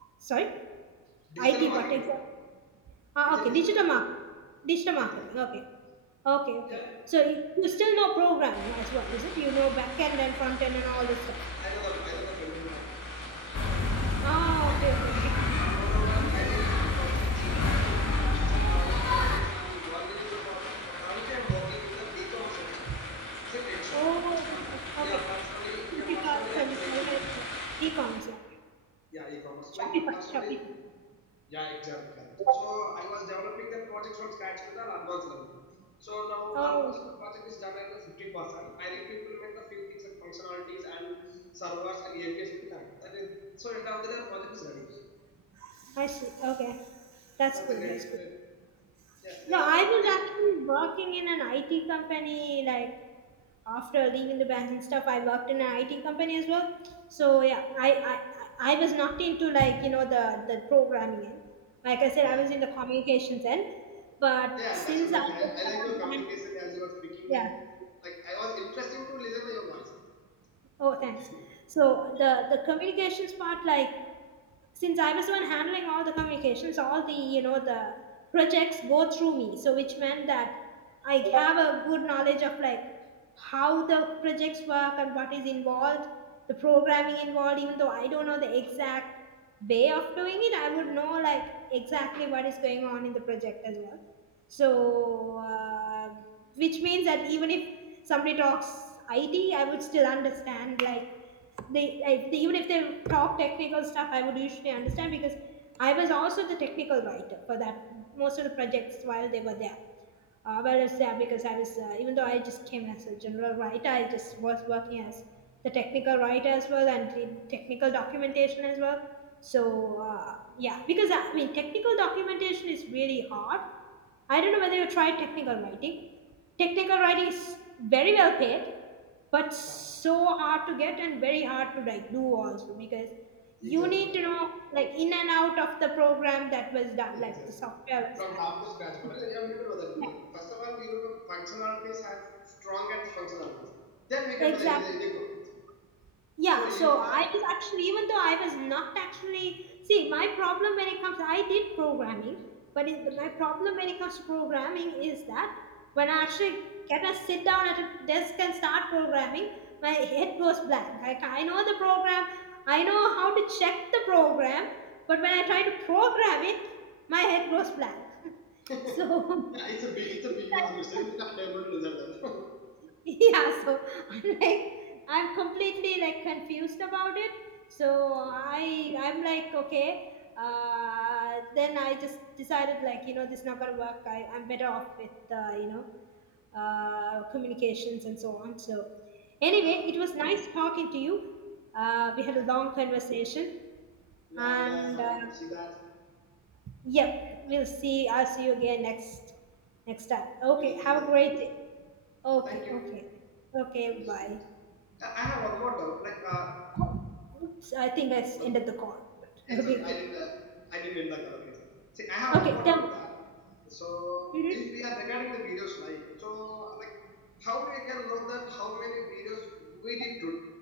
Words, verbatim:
Sorry? I T, what exactly? Ah, okay, digital marketing. Digital marketing, okay. Okay, okay. So you you still know programming as well, is it? You know backend and front end and all this stuff. Ah, okay, okay. Oh, okay. Flipkart service, e-commerce. Yeah, e-commerce. Like Shopify, personally, Shopify. yeah, exactly, correct. So I was developing that project from scratch with an advanced level. So now almost the Oh, project is done at the fifty percent. I need to implement the few things like functionalities and servers and A P Is will be correct. That is, so end of the day, the project is ready. I see. Okay, that's That's a good. great. That's good. Uh, yeah, No, there are I was many. actually working in an I T company. Like after leaving the bank and stuff, I worked in an I T company as well. So yeah, I I, I I was not into like you know the the programming end. Like I said, I was in the communications end. But Yeah, that's since I like I, was I like your around that, communication as you are speaking. yeah. Like I was interesting to listen to your voice. Oh, thanks. So the the communications part, like since I was the one handling all the communications, all the you know the projects go through me. So which meant that I have a good knowledge of like how the projects work and what is involved, the programming involved. Even though I don't know the exact way of doing it, I would know like exactly what is going on in the project as well. So uh, which means that even if somebody talks I T, I would still understand like they, I, they even if they talk technical stuff, I would usually understand because I was also the technical writer for that most of the projects while they were there. Uh, well, it's there because I was uh, even though I just came as a general writer, I just was working as the technical writer as well and did technical documentation as well. So uh, yeah, because I mean technical documentation is really hard. I don't know whether you tried technical writing. Technical writing is very well paid, but so hard to get and very hard to like do also because you need Exactly. to know like in and out of the program that was done, like the Exactly. software was From top to scratch. But done. you need to know that. Yeah, First of all, we need to functionalities have strong at functionalities. Then we can do any, exactly. anything. So Yeah, so you, I was actually, even though I was not actually, see, my problem when it comes, I did programming, but it, my problem when it comes to programming is that when I actually get to sit down at a desk and start programming, my head goes blank. Like I know the program, I know how to check the program, but when I try to program it, my head goes blank. So, yeah, it's a big, it's a big boss mistake. You can't able to resolve that. yeah, so I'm like I'm completely like confused about it. So i i'm like okay, uh then I just decided like you know this is not gonna work. I, i'm better off with uh, you know uh communications and so on. So anyway, it was nice talking to you. Uh we had a long conversation. Yeah, yeah, And happy uh, to see that. yep, we'll see. I'll see you again next next time. Okay, We'll, have a great day. Okay, thank you. okay, okay, Yes. bye. I I have one more doubt. Like, uh, Oops, I think I ended the call. it's okay. I Okay, didn't. Uh, I didn't end the call. Okay. See, I have one okay, more tell doubt me. that. So, if we are regarding the videos, like, so, like, how we can know that how many videos we did today?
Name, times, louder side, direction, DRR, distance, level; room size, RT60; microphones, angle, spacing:
voice 1, 0.2-0.6 1.4-2.2 3.2-4.0 4.6-5.6 6.2-6.8 7.1-11.4 14.2-15.5 23.9-25.1 25.9-27.4 27.8-28.4 29.8-30.6 32.4-32.6 36.5-36.9 45.6-46.8 47.4-48.0 49.3-52.9 53.7-56.8 57.1-61.4 61.8-63.8 64.2-64.6 64.9-65.5 65.8-66.2 67.3-67.6 70.8-71.2 71.8-74.0 74.8-77.9 78.3-80.6 81.0-82.9 83.4-86.1 86.5-89.1 89.6-94.0 94.5-96.2 96.6-97.7 98.1-98.8 99.1-101.1 101.7-105.3 105.8-109.8 110.4-115.1 115.6-119.0 119.4-123.7 124.3-126.0 126.6-128.7 129.3-133.1 133.6-137.4 137.6-138.1 140.0-140.1 144.4-144.8 146.4-152.4 152.8-155.6 156.0-159.5 159.8-164.7 165.1-166.7 167.1-168.4 169.0-169.4 170.0-170.2 170.5-171.1 173.1-174.7 175.1-177.4 177.8-180.0 180.4-182.1 182.4-185.8 186.5-188.9 189.4-191.3 191.7-193.5 194.4-195.3 196.8-199.0 199.9-201.5 202.2-203.0 203.5-204.4 206.8-207.0 207.3-209.0 209.5-209.8 212.3-212.9 214.3-214.6, right 8 dB, 60° right, 10 dB, 0.4 m, -28 dB
voice 2, 1.3-1.9 3.3-3.8 5.0-5.1 6.7-7.0 10.9-11.0 11.6-13.0 14.7-14.9 15.5-22.9 23.5-24.0 24.5-24.7 25.0-27.1 29.1-30.5 31.5-32.3 32.6-35.5 36.0-43.3 43.6-45.0 47.5-48.3 49.2-50.1 64.6-67.4 68.0-69.8 133.6-134.3 137.1-137.5 138.2-142.2 142.6-143.5 144.1-145.2 146.6-147.2 153.2-153.3 165.4-165.5 168.7-169.0 169.5-172.4 189.6-189.7 194.3-195.7 200.6-201.0 202.5-202.8 203.8-204.3 205.0-206.5 208.4-208.5 209.5-210.3 210.7-211.5 211.9-213.0 213.7-216.9 217.4-220.3, left 2 dB, 35° left, -1 dB, 1.2 m, -37 dB
sound 1, 8.5-28.2, left 1 dB, 80° left, 2.0 m, -39 dB
sound 2, 13.5-19.4, left 2 dB, 50° left, 0.8 m, -27 dB
7.8 x 7.4 x 2.7 m, 1.4 s
wide cardioid pair, 120°, 32 cm